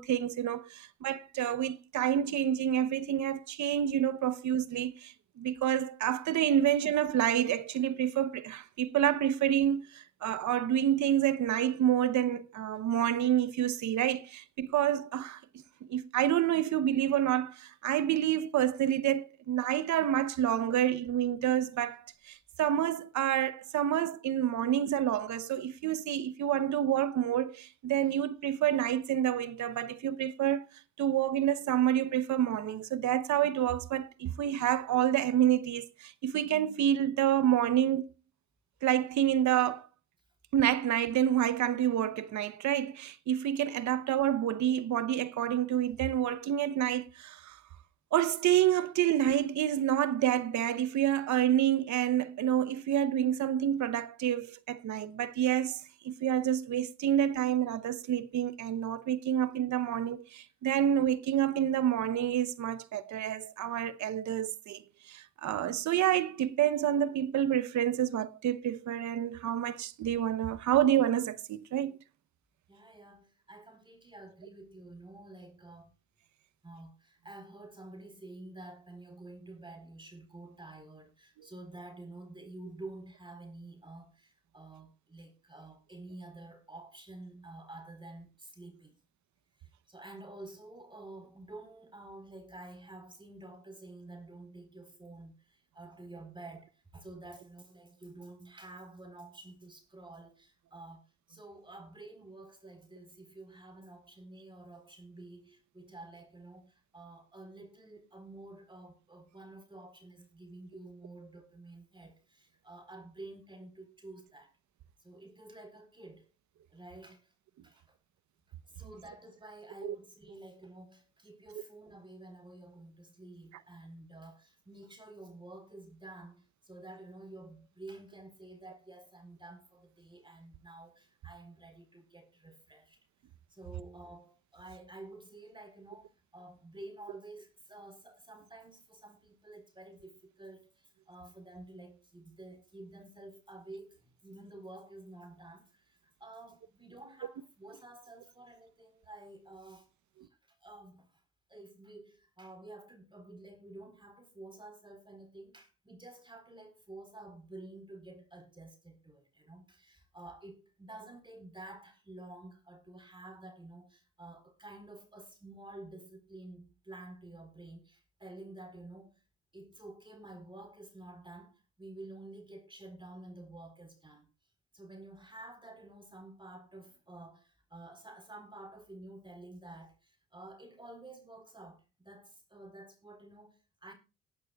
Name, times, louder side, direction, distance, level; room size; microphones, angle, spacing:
voice 1, 0.0-15.4 15.9-30.7 31.0-38.0 38.8-39.9 40.5-47.6 48.1-64.8 65.1-72.0 119.8-119.9, right 11 dB, 70° right, 0.9 m, -28 dB
voice 2, 72.7-75.9 76.6-89.0 89.6-114.5 115.0-116.3 116.7-117.3 117.6-118.0 118.7-133.0 133.5-149.9 150.2-151.1 151.5-169.2 169.5-174.3 174.7-183.9, right 2 dB, 15° right, 4.1 m, -50 dB
18.5 x 11.5 x 2.3 m
cardioid pair, 90°, 30 cm